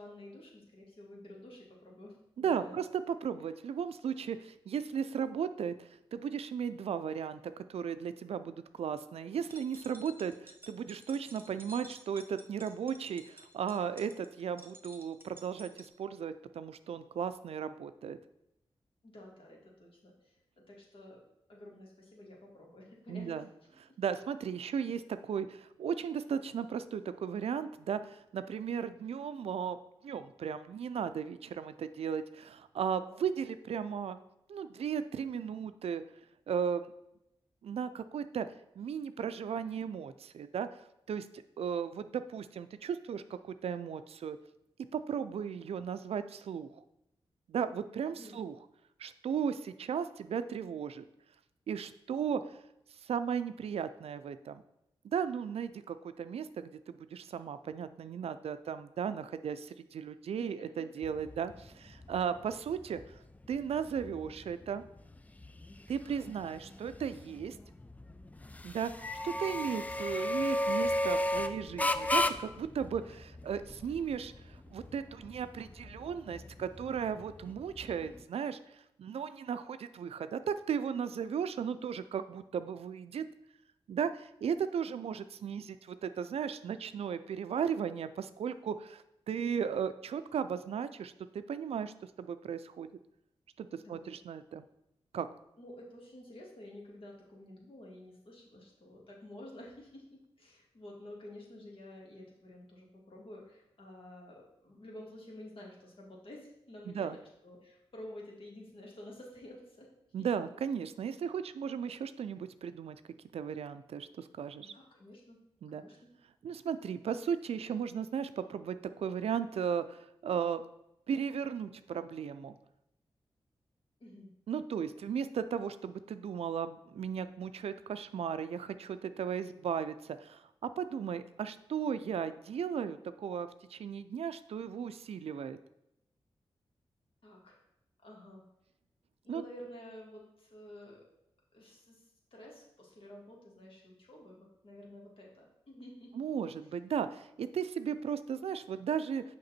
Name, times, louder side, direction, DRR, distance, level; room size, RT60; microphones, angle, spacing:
voice 1, 0.0-2.8 19.0-21.2 21.5-23.4 48.1-48.4 60.4-60.9 93.8-94.2 95.6-107.1 107.4-109.9 110.2-110.3 114.6-115.4 115.7-116.1 124.0-124.3 137.2-137.6 138.0-138.4 139.2-141.0 141.5-146.1, left 1 dB, 65° left, -2 dB, 2.1 m, -51 dB
voice 2, 2.4-18.2 23.1-23.5 24.0-29.8 30.0-34.2 34.5-36.0 36.5-36.9 37.6-38.5 38.8-40.7 41.1-41.3 41.6-44.4 44.9-46.8 47.5-48.5 49.0-51.0 51.7-52.6 53.0-54.6 55.0-63.2 63.5-64.8 65.9-67.6 68.6-83.3 83.9-92.9 93.6-94.7 95.1-95.3 106.9-107.2 110.1-113.0 113.3-114.7 115.6-115.8 116.4-120.6 121.1-122.6 124.5-135.6 139.3-139.4 146.1-149.2, right 7 dB, 80° right, 12 dB, 0.4 m, -36 dB
sound 1, 9.3-15.9, right 1 dB, 25° right, 1.0 m, -54 dB
sound 2, 61.0-78.2, left 1 dB, 15° left, 0.4 m, -36 dB
6.5 x 5.2 x 4.2 m, 0.84 s
cardioid pair, 60°, 10 cm